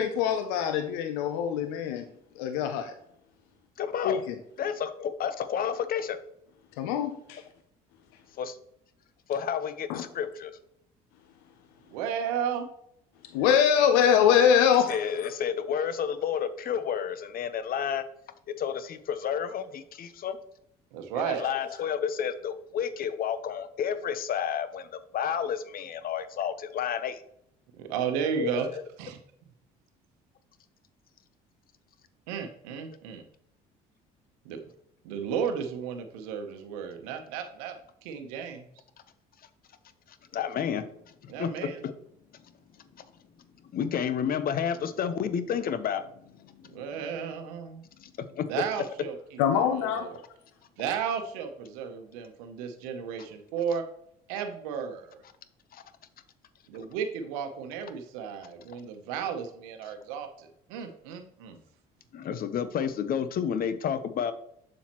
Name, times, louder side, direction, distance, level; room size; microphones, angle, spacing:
voice 1, 0.0-2.1 2.4-2.9 4.0-4.4 6.8-7.4 9.9-10.0 13.3-15.0 49.4-50.1, left 8 dB, 85° left, 0.6 m, -23 dB
voice 2, 3.8-4.2 4.6-6.2 8.4-8.6 9.3-10.5 14.9-18.0 18.5-20.4 21.1-27.2 28.4-28.8 40.3-40.8 41.2-41.9 42.3-42.4 43.7-46.8 48.0-48.6 55.7-55.8 62.1-64.3, left 8 dB, 55° left, 0.8 m, -31 dB
voice 3, 11.9-12.7 20.9-21.5 27.7-28.7 29.0-29.2 32.3-33.3 34.4-34.6 35.0-38.7 41.3-41.8 46.7-47.8 48.4-50.2 50.8-53.8 54.3-55.2 56.7-61.6, right 7 dB, 85° right, 0.9 m, -34 dB
7.1 x 6.4 x 3.0 m
supercardioid pair, 70°, 19 cm